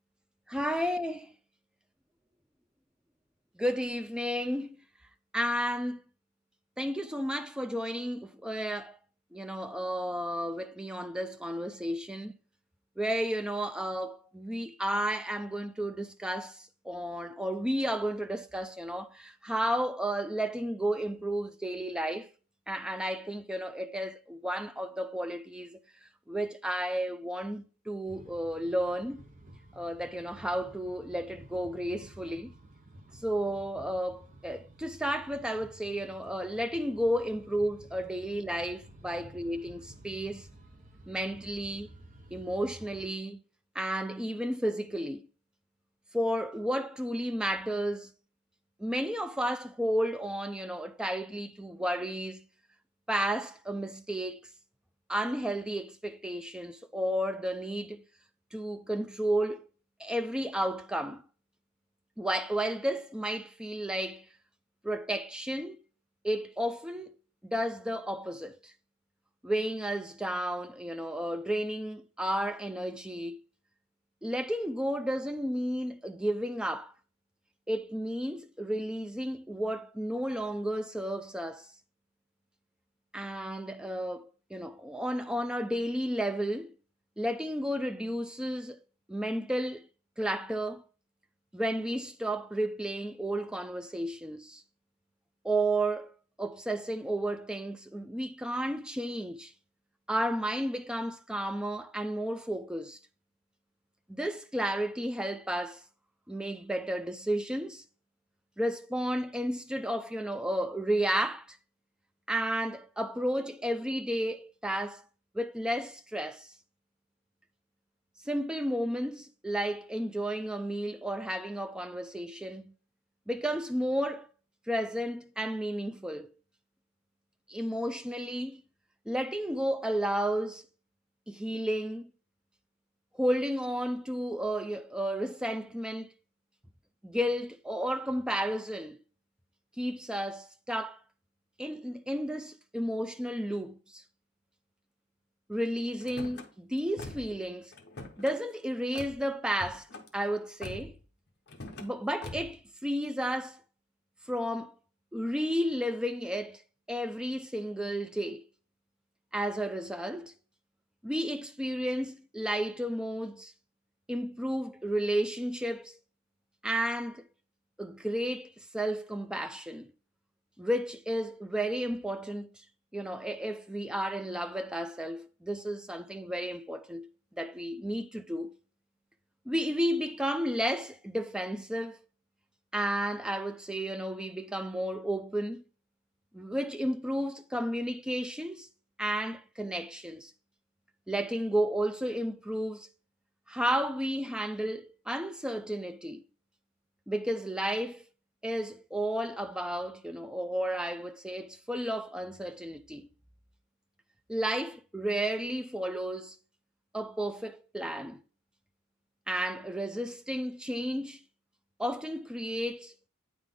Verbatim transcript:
Hi, good evening, and thank you so much for joining. Uh, you know, uh, with me on this conversation, where you know, uh, we I am going to discuss on, or we are going to discuss, you know, how uh, letting go improves daily life, A- and I think you know it is one of the qualities which I want to uh, learn. Uh, that you know how to let it go gracefully. So, uh, uh, to start with, I would say, you know, uh, letting go improves a daily life by creating space mentally, emotionally, and even physically for what truly matters. Many of us hold on, you know, tightly to worries, past uh, mistakes, unhealthy expectations, or the need to control every outcome. While, while this might feel like protection, it often does the opposite, weighing us down, you know, uh, draining our energy. Letting go doesn't mean giving up, it means releasing what no longer serves us. And, uh, you know, on, on a daily level, letting go reduces mental clutter when we stop replaying old conversations or obsessing over things we can't change. Our mind becomes calmer and more focused. This clarity helps us make better decisions, respond instead of you know uh, react, and approach everyday tasks with less stress. Simple moments like enjoying a meal or having a conversation becomes more present and meaningful. Emotionally, letting go allows healing. Holding on to uh, y- uh, resentment, guilt, or comparison keeps us stuck in, in this emotional loops. Releasing these feelings doesn't erase the past, I would say, but, but it frees us from reliving it every single day. As a result, we experience lighter moods, improved relationships, and a great self compassion, which is very important. You know, i- if we are in love with ourselves, this is something very important that we need to do. We, we become less defensive, and I would say, you know, we become more open, which improves communications and connections. Letting go also improves how we handle uncertainty, because life is all about, you know, or I would say it's full of uncertainty. Life rarely follows a perfect plan, and resisting change often creates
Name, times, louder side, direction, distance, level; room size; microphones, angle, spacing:
voice 1, 0.5-1.3 3.6-4.8 5.3-6.0 6.8-9.0 9.3-12.4 13.0-22.3 22.7-25.8 26.3-29.2 29.7-32.5 33.1-40.5 41.1-41.9 42.3-43.4 43.7-45.3 46.1-48.1 48.8-52.4 53.1-54.5 55.1-58.0 58.5-59.6 60.0-61.2 62.2-64.3 64.8-65.8 66.2-67.1 67.4-68.7 69.4-73.4 74.2-76.9 77.7-81.7 83.1-86.7 87.2-88.8 89.1-89.9 90.2-90.8 91.5-94.6 95.4-96.1 96.4-99.5 100.1-103.0 104.1-105.8 106.3-107.8 108.6-111.6 112.3-115.0 115.3-116.5 118.2-122.7 123.3-124.3 124.7-126.3 127.5-128.6 129.1-130.6 131.3-132.1 133.1-136.1 137.0-139.0 139.8-141.0 141.6-144.0 145.5-147.7 148.2-151.0 151.8-153.6 154.3-154.7 155.1-156.6 156.9-158.4 159.3-160.3 161.0-163.5 164.1-166.0 166.6-167.3 167.8-169.9 170.6-172.6 172.9-178.5 179.5-182.0 182.7-185.6 186.3-188.7 189.0-190.3 191.1-192.9 193.5-196.2 197.1-198.0 198.4-203.1 204.3-206.4 206.9-208.2 209.3-211.2 211.8-212.9, equal, 5° right, 0.3 m, -32 dB
sound 1, 28.1-43.1, right 1 dB, 35° right, 0.7 m, -53 dB
Car / Slam, 146.0-146.5 147.0-147.4 147.7-148.4 149.0-149.2 149.6-150.1 150.6-151.0 151.5-151.9 152.2-152.6, left 2 dB, 50° left, 0.9 m, -43 dB
9.0 x 3.8 x 3.6 m
head